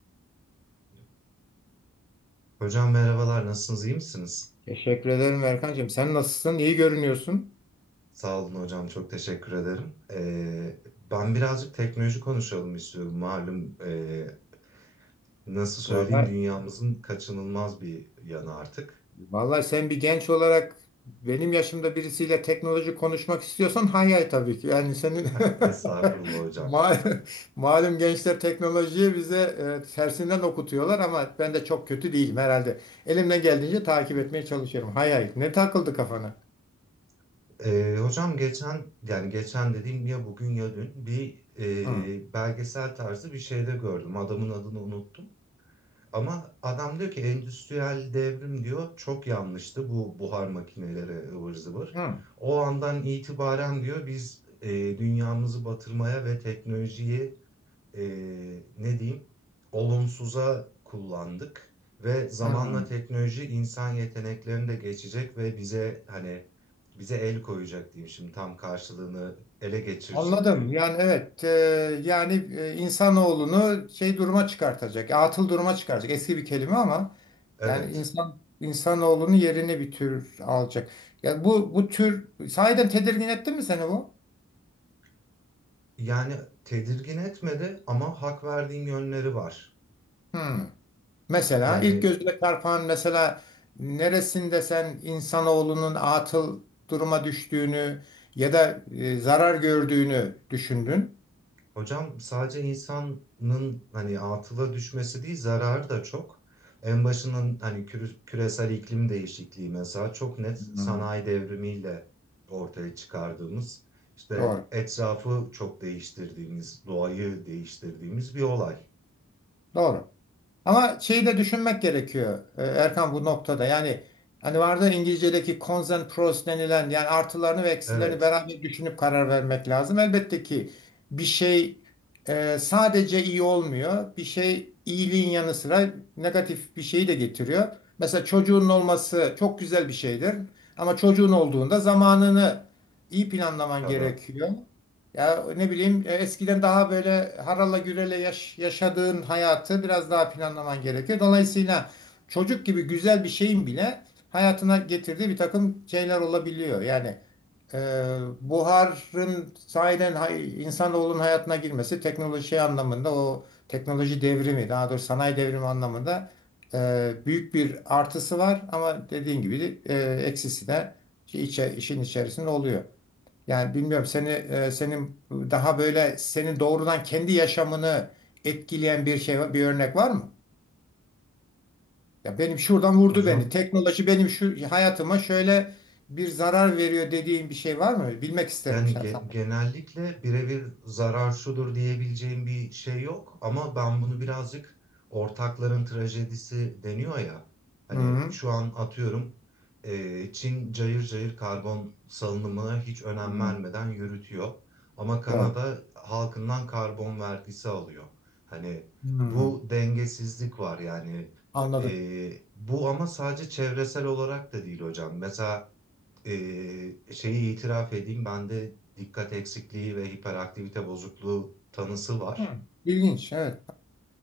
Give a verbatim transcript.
Hocam merhabalar, nasılsınız, iyi misiniz? Teşekkür ederim Erkancığım. Sen nasılsın? İyi görünüyorsun. Sağ olun hocam, çok teşekkür ederim. Ee, ben birazcık teknoloji konuşalım istiyorum. Malum e, nasıl söyleyeyim, Vallahi, dünyamızın kaçınılmaz bir yanı artık. vallahi sen bir genç olarak benim yaşımda birisiyle teknoloji konuşmak istiyorsan hay hay tabii ki. Yani senin Estağfurullah hocam. ma- malum gençler teknolojiyi bize e, tersinden okutuyorlar ama ben de çok kötü değilim herhalde. Elimden geldiğince takip etmeye çalışıyorum. Hay hay. Ne takıldı kafana? Ee, hocam geçen, yani geçen dediğim ya bugün ya dün bir Hı. e, belgesel tarzı bir şeyde gördüm. Adamın adını unuttum. Ama adam diyor ki endüstriyel devrim diyor çok yanlıştı bu buhar makineleri ıvır zıvır. Hı. O andan itibaren diyor biz e, dünyamızı batırmaya ve teknolojiyi e, ne diyeyim olumsuza kullandık. Ve zamanla Hı. teknoloji insan yeteneklerini de geçecek ve bize hani bize el koyacak diyeyim şimdi tam karşılığını ele geçirecek Anladım. diyor. Yani evet, e, yani e, insanoğlunu şey duruma çıkartacak, atıl duruma çıkaracak. Eski bir kelime ama yani Evet. insan insanoğlunun yerini bir tür alacak. Yani bu bu tür sahiden tedirgin etti mi seni bu? Yani tedirgin etmedi ama hak verdiğim yönleri var. Hmm. Mesela ilk Yani gözüne çarpan mesela neresinde sen insanoğlunun atıl duruma düştüğünü ya da e, zarar gördüğünü düşündün? hocam sadece insanın hani atıla düşmesi değil zararı da çok. En başının hani küre- küresel iklim değişikliği mesela çok net Hmm. sanayi devrimiyle ortaya çıkardığımız işte Doğru. etrafı çok değiştirdiğimiz, doğayı değiştirdiğimiz bir olay. Doğru. Ama şeyi de düşünmek gerekiyor e, Erkan bu noktada. Yani hani vardı İngilizce'deki cons and pros denilen yani artılarını ve eksilerini Evet, beraber düşünüp karar vermek lazım. Elbette ki bir şey e, sadece iyi olmuyor. Bir şey iyiliğin yanı sıra negatif bir şeyi de getiriyor. Mesela çocuğun olması çok güzel bir şeydir. Ama çocuğun olduğunda zamanını iyi planlaman tabii. gerekiyor. Ya ne bileyim e, eskiden daha böyle harala gürele yaş- yaşadığın hayatı biraz daha planlaman gerekiyor. Dolayısıyla çocuk gibi güzel bir şeyin bile hayatına getirdiği bir takım şeyler olabiliyor. Yani e, buharın sahiden hay, insanoğlunun hayatına girmesi teknoloji şey anlamında o teknoloji devrimi daha doğrusu sanayi devrimi anlamında e, büyük bir artısı var ama dediğin gibi e, eksisi de şey içe- işin içerisinde oluyor. Yani bilmiyorum seni e, senin daha böyle senin doğrudan kendi yaşamını etkileyen bir şey bir örnek var mı? Ya benim şuradan vurdu beni. Hocam Teknoloji benim şu hayatıma şöyle bir zarar veriyor dediğin bir şey var mı? Bilmek isterim yani ge- şahsen. genellikle birebir zarar şudur diyebileceğim bir şey yok ama ben bunu birazcık ortakların trajedisi deniyor ya. Hı Hani hı. şu an atıyorum e, Çin cayır cayır karbon salınımına hiç önem Hı. vermeden yürütüyor. Ama Doğru. Kanada halkından karbon vergisi alıyor. Hani Hı. bu dengesizlik var yani. Anladım. E, bu ama sadece çevresel olarak da değil hocam. Mesela e, şeyi itiraf edeyim. Bende dikkat eksikliği ve hiperaktivite bozukluğu tanısı Hı. var. İlginç. Evet.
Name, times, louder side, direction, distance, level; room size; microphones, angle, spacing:
voice 1, 2.6-4.4 8.2-10.8 11.1-14.3 14.7-14.9 15.5-19.0 25.0-26.7 34.1-34.3 37.6-45.0 46.1-51.9 52.2-57.3 57.9-59.2 59.7-61.7 62.0-66.4 66.9-69.3 69.6-70.7 77.6-78.0 86.0-89.7 91.6-92.0 101.7-106.2 106.6-112.0 112.5-113.8 114.3-118.8 127.9-128.3 143.8-144.1 183.1-183.5 188.7-194.6 195.1-197.4 197.9-199.3 199.8-204.5 205.0-208.1 208.5-208.8 209.2-211.3 211.8-215.6 216.2-218.7 219.0-222.5, right 2 dB, 15° right, 1.1 m, -30 dB
voice 2, 4.7-7.5 15.9-16.3 19.3-20.7 21.2-36.3 41.8-42.1 51.9-52.2 62.4-62.8 70.1-77.1 77.7-84.1 90.3-90.7 91.3-93.4 93.8-96.6 96.9-98.0 98.4-101.1 110.7-111.1 114.4-114.6 119.7-120.0 120.7-124.0 124.4-130.8 131.1-131.8 132.3-140.5 140.8-142.6 143.1-144.6 145.1-154.0 154.3-157.2 157.7-163.4 163.7-166.3 166.7-170.9 171.3-172.9 173.5-178.1 178.4-180.3 182.2-185.8 186.1-189.0 197.9-198.3 203.2-203.6 205.3-205.5 209.0-209.5 211.5-211.9 222.4-222.6 222.8-223.7, left 3 dB, 20° left, 0.3 m, -24 dB
3.9 x 3.6 x 3.5 m
head